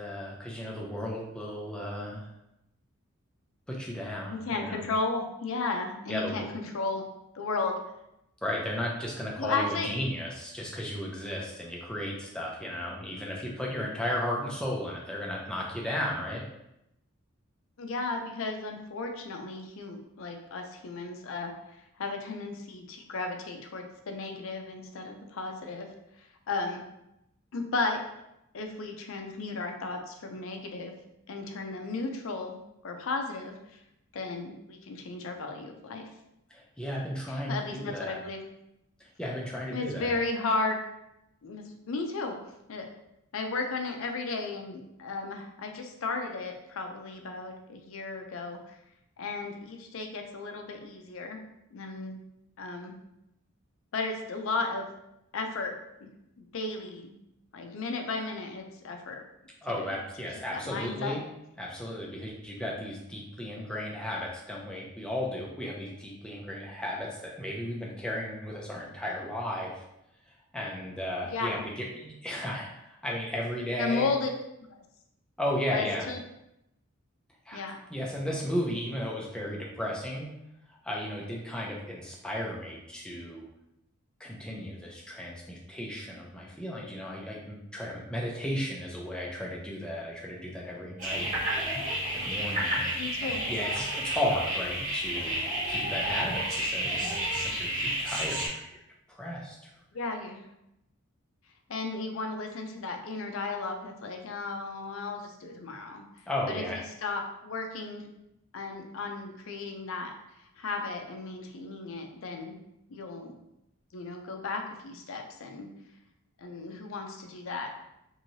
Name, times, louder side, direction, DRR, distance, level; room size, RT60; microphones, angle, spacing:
voice 1, 0.0-2.3 3.7-4.8 6.1-6.5 8.4-16.4 36.5-38.2 39.0-40.2 59.6-61.2 61.6-69.7 70.5-74.1 75.4-76.1 77.5-77.6 77.9-80.3 80.7-83.4 84.2-91.3 92.1-92.9 93.5-95.4 95.6-98.8 99.1-99.6 106.3-106.8, left 1 dB, 5° left, -3 dB, 0.5 m, -34 dB
voice 2, 4.3-7.0 7.3-7.8 9.4-9.9 17.8-21.5 22.0-25.9 26.2-26.8 27.5-28.0 28.5-30.9 31.3-33.8 34.1-36.1 37.3-38.4 39.7-40.8 41.4-42.4 42.7-42.8 43.3-48.6 49.2-51.4 51.7-52.2 52.6-52.9 53.9-54.9 55.3-55.8 56.0-56.1 56.4-57.2 57.5-59.2 59.7-59.9 60.5-61.2 71.2-71.6 73.8-74.3 75.7-76.2 77.5-77.8 93.0-93.4 99.9-100.4 101.7-106.0 106.5-108.1 108.5-110.1 110.4-112.6 112.9-113.3 113.9-115.7 116.4-117.9, left 3 dB, 70° left, 4 dB, 0.5 m, -34 dB
sound 1, 91.0-98.5, right 1 dB, 35° right, 1.4 m, -31 dB
3.0 x 2.7 x 2.7 m, 0.84 s
head